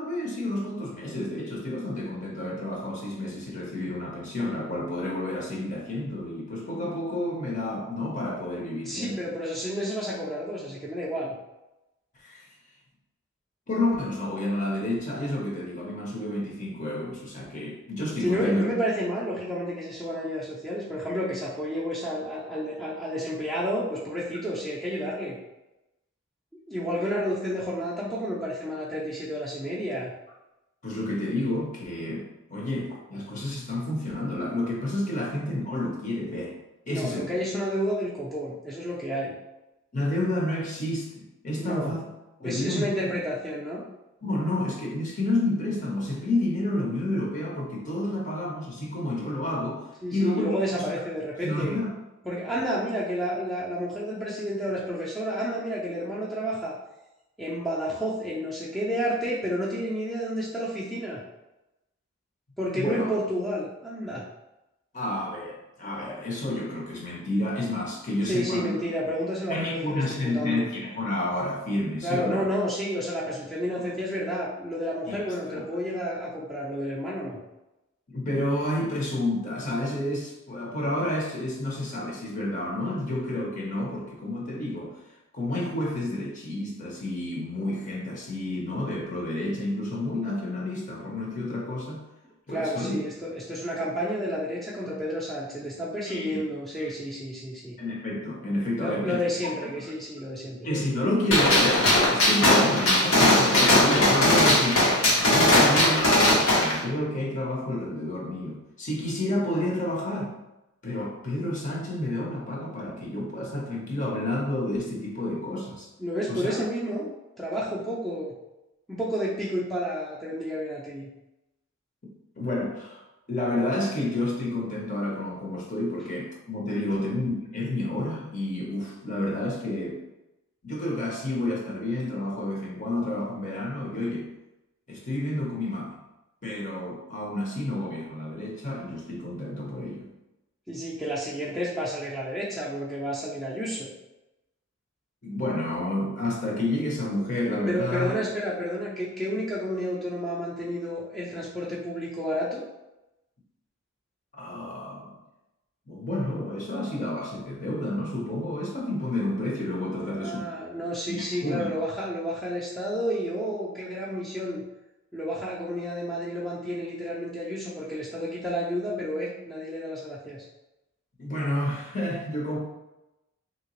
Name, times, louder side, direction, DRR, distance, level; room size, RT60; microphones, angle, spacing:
voice 1, 0.0-9.2 12.2-12.5 13.7-18.7 30.8-36.6 36.9-37.4 39.9-42.0 42.4-43.1 44.2-49.8 50.1-50.5 50.7-50.9 51.4-51.9 62.7-63.1 64.9-68.7 69.5-72.5 75.1-75.2 75.5-75.6 78.1-85.0 85.3-92.0 92.5-93.0 96.1-96.4 96.8-96.9 97.8-99.7 100.6-110.3 110.8-115.9 116.3-116.5 122.4-130.0 130.6-134.3 134.9-136.0 136.4-140.1 145.2-148.1 154.3-155.1 155.9-160.4 161.1-161.8 171.2-172.6, left 1 dB, 40° left, -2 dB, 0.7 m, -30 dB
voice 2, 8.8-11.4 18.2-25.4 26.7-30.1 36.9-39.3 41.6-41.9 42.4-43.8 50.0-51.8 52.3-56.8 57.4-61.2 62.6-64.2 68.3-70.7 72.0-77.4 92.5-97.8 98.8-100.7 116.0-118.3 118.9-121.1 140.7-143.9 147.7-152.6 160.0-164.6 165.1-170.5, equal, ahead, -6 dB, 0.4 m, -31 dB
Gunshot gunfire, 101.3-106.8, left 1 dB, 80° left, 1.0 m, -19 dB
3.2 x 2.8 x 2.9 m, 0.97 s
head